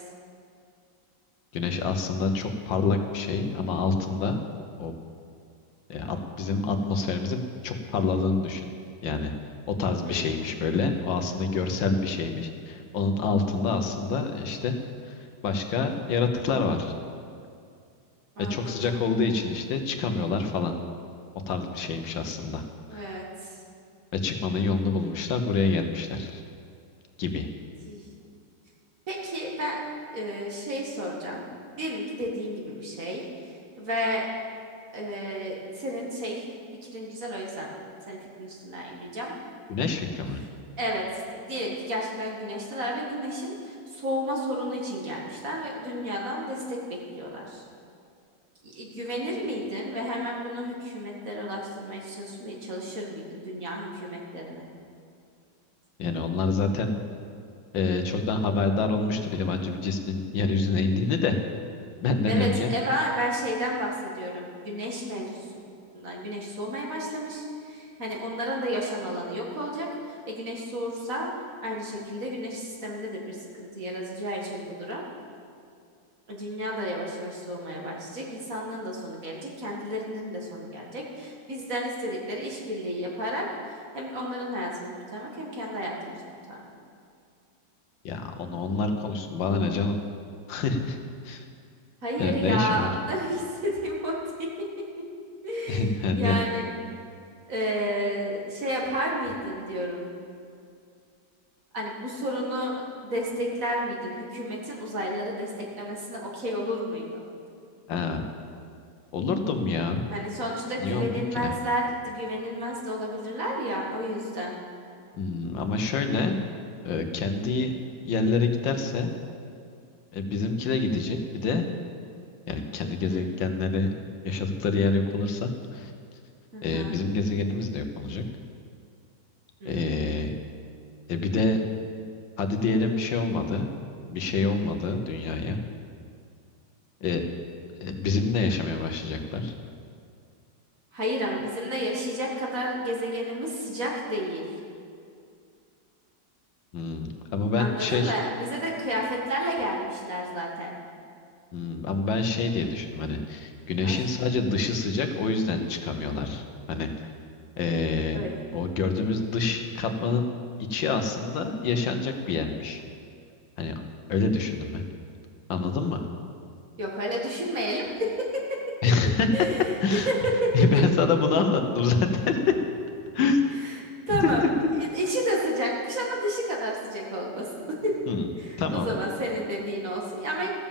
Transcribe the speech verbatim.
Güneş aslında çok parlak bir şey ama altında o e, at- bizim atmosferimizin çok parladığını düşün. Yani o tarz bir şeymiş böyle. O aslında görsel bir şeymiş. Onun altında aslında işte başka yaratıklar var. Ve çok sıcak olduğu için işte çıkamıyorlar falan. O tarz bir şeymiş aslında. Ve çıkmanın yolunu bulmuşlar, buraya gelmişler gibi. Müthiş. Peki ben e, şey soracağım. Diyelim ki dediğin gibi bir şey ve e, senin şey fikrin güzel, o yüzden senin fikrin üstünden eğileceğim. Güneş fikri mi? Evet, diyelim ki gerçekten güneşteler ve güneşin soğuma sorunu için gelmişler ve dünyadan destek bekliyorlar. Güvenir miydin ve hemen bunu hükümetlere ulaştırmaya çalışmaya çalışır mıydın, dünya hükümetlerine? Yani onlar zaten e, çoktan haberdar olmuştu yabancı bir cismin yeryüzüne indiğini de benden Evet, önce. ama ben şeyden bahsediyorum. Güneş mevzusundan. Güneş soğumaya başlamış. Hani onların da yaşam alanı yok olacak. E güneş soğursa aynı şekilde güneş sisteminde de bir sıkıntı yaratacağı için bu durum. Dünya da yavaş yavaş soğumaya başlayacak. İnsanlığın da sonu gelecek. Kendilerinin de sonu gelecek. Bizden istedikleri işbirliği yaparak hem onların hayatını kurtarmak hem kendi hayatımızı kurtarmak. Ya onu onlar konuşsun. Bana ne canım? Hayır Benim ne işim ya, var? demek istediğim o değil. Yani Yani eee, şey yapar mıydın diyorum. Hani bu sorunu destekler miydin? Hükümetin uzaylıları desteklemesine okey olur muydun? ha, olurdum ya. Hani sonuçta Niye olmayayım ki? güvenilmezler, güvenilmez de olabilirler ya, o yüzden. Hmm, ama şöyle e, kendi yerlere giderse e, bizimki de gidecek. Bir de yani kendi gezegenleri yaşadıkları yer yok olursa Hı e, hı. bizim gezegenimiz de yok olacak. Hı hı. E, e bir de hadi diyelim bir şey olmadı. Bir şey olmadı dünyaya. E, e, bizimle yaşamaya başlayacaklar. Hayır, ama bizim de yaşayacak kadar gezegenimiz sıcak değil. Hmm, ama ben Anladın mı? şey Bize de kıyafetlerle gelmişler zaten. Hmm, ama ben şey diye düşündüm hani güneşin Ay, sadece dışı sıcak o yüzden çıkamıyorlar. Hani eee, öyle. o gördüğümüz dış katmanın içi aslında yaşanacak bir yermiş. Hani öyle düşündüm ben. Anladın mı? Yok, öyle düşünmeyelim. Ben sana bunu anlattım zaten. Tamam. İçi de sıcakmış ama dışı kadar sıcak olmasın. Hmm, O tamam. zaman senin dediğin olsun. Ama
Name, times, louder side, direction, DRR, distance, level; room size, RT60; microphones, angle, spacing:
voice 1, 1.5-4.4 4.8-4.9 5.9-8.7 9.0-9.3 9.7-14.8 15.0-16.9 18.5-20.7 21.4-22.6 22.9-23.1 24.1-26.4 27.2-27.5 39.7-40.4 56.0-57.0 57.7-61.4 62.0-62.7 88.1-90.0 90.5-91.0 91.3-91.4 92.2-92.9 95.7-96.4 107.9-108.2 109.1-110.0 110.8-111.5 115.2-116.4 116.8-117.7 118.0-119.1 120.1-121.7 122.5-124.0 124.2-125.9 126.6-128.2 129.7-130.4 131.1-131.7 132.4-133.7 134.1-135.6 137.0-137.2 137.8-139.5 146.7-148.2 151.5-157.1 157.6-158.2 158.5-160.3 160.7-162.8 163.6-163.7 164.1-164.8 165.5-166.1 168.8-169.3 169.8-170.1 170.5-172.4 173.1-173.4 174.1-174.5 178.1-178.3 178.6-179.0, left 4 dB, 85° left, 6 dB, 1.7 m, -27 dB
voice 2, 10.1-10.4 18.4-19.0 22.9-23.6 27.9-28.1 29.1-29.8 30.1-31.4 31.8-33.3 33.8-34.3 34.9-36.5 36.9-37.7 38.1-39.3 40.8-41.1 41.3-47.6 48.6-54.7 62.3-65.4 65.9-69.9 70.3-71.3 71.6-75.0 76.3-83.5 83.9-86.2 86.5-86.6 92.0-95.0 95.4-96.7 97.5-100.1 101.7-102.7 103.0-107.2 110.1-114.6 122.8-123.3 126.5-126.9 129.6-130.1 140.9-144.5 147.6-150.7 153.8-154.0 158.1-158.4 166.8-168.6 169.3-170.5 174.1-174.4 174.7-177.9 178.4-180.5, equal, 45° right, -2 dB, 2.2 m, -31 dB
14.0 x 7.2 x 7.2 m, 2.4 s
omnidirectional pair, 2.0 m